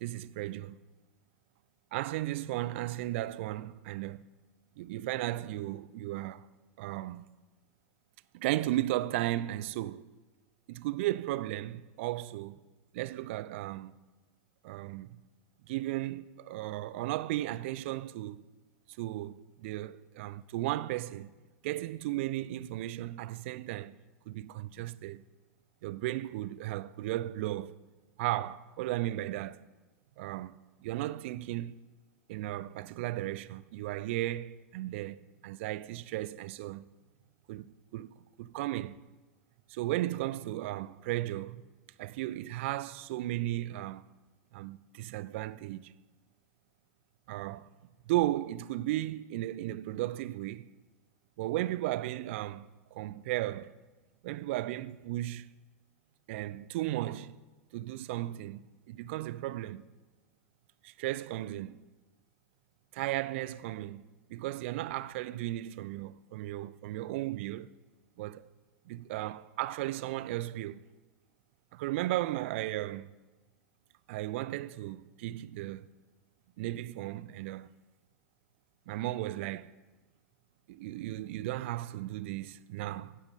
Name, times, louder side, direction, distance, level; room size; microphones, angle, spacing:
voice 1, 0.0-0.8 1.9-4.3 4.8-6.5 6.8-7.3 8.3-10.1 10.7-12.6 12.9-13.9 14.6-15.2 15.6-18.4 19.0-21.3 21.6-24.0 24.3-25.2 25.8-27.8 28.2-29.6 30.2-31.8 32.3-36.9 37.5-39.0 39.7-41.6 42.0-44.0 44.5-45.9 47.3-47.7 48.1-50.7 51.4-53.7 54.2-55.5 56.3-57.4 57.7-59.9 60.8-61.8 62.9-64.0 64.3-67.7 68.2-68.4 68.9-70.8 71.7-73.1 74.1-75.9 76.6-77.7 78.9-79.7 80.7-83.2, right 15 dB, 55° right, 0.5 m, -35 dB
15.5 x 9.2 x 4.0 m
figure-of-eight pair, 85°, 8 cm